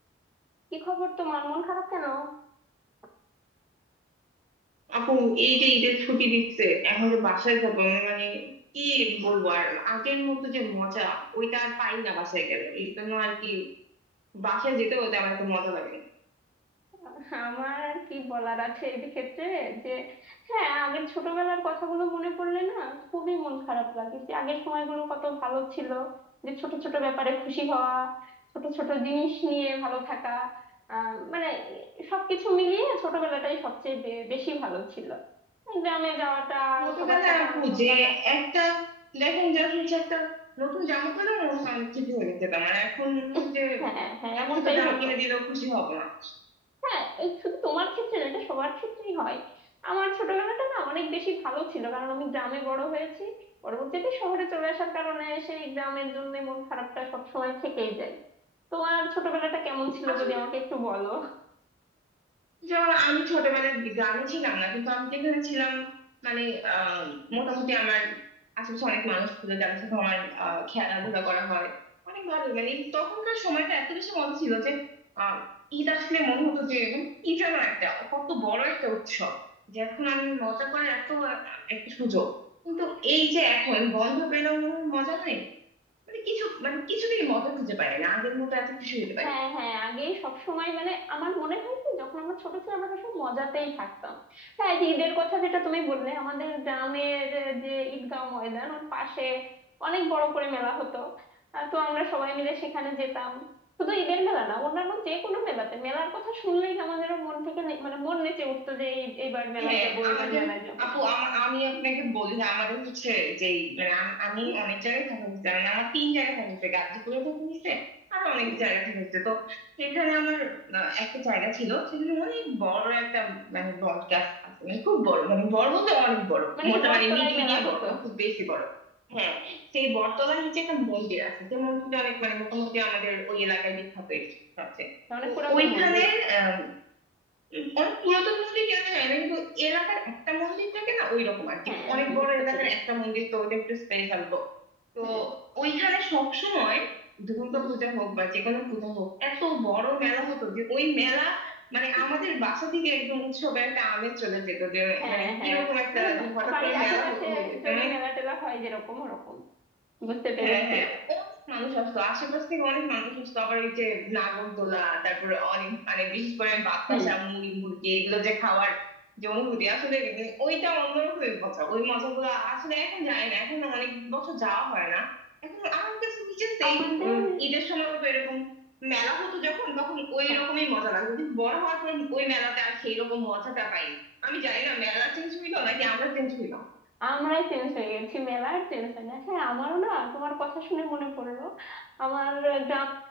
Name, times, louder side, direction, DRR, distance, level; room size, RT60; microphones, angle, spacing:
voice 1, 0.7-2.3 17.0-26.1 26.4-28.1 28.6-30.5 30.9-35.2 35.7-38.1 43.3-43.4 43.8-45.1 46.8-49.4 49.8-53.3 53.6-58.2 58.7-61.3 89.2-99.5 99.8-101.1 101.5-103.4 103.8-110.7 114.4-114.5 118.4-118.6 126.5-128.0 135.1-136.1 141.7-142.2 145.0-145.2 147.5-147.7 155.0-155.7 155.9-159.4 160.0-160.9 166.9-167.1 176.6-177.4 180.3-180.4 187.0-192.9, equal, 5° right, 0 dB, 0.7 m, -30 dB
voice 2, 4.9-13.7 14.3-16.0 36.8-38.9 39.1-40.3 40.6-43.8 44.4-46.3 60.1-60.4 62.6-65.9 66.2-68.2 68.6-71.7 72.1-74.8 75.2-75.4 75.7-79.4 79.7-82.3 82.6-85.4 86.1-89.3 109.6-110.5 110.8-117.8 118.1-128.7 129.1-134.3 134.6-134.9 135.2-136.7 137.5-144.4 145.0-146.9 147.2-157.9 160.4-168.8 169.2-175.1 175.4-178.5 178.8-186.6, right 2 dB, 40° right, 4 dB, 0.6 m, -28 dB
5.3 x 2.5 x 4.0 m, 0.66 s
head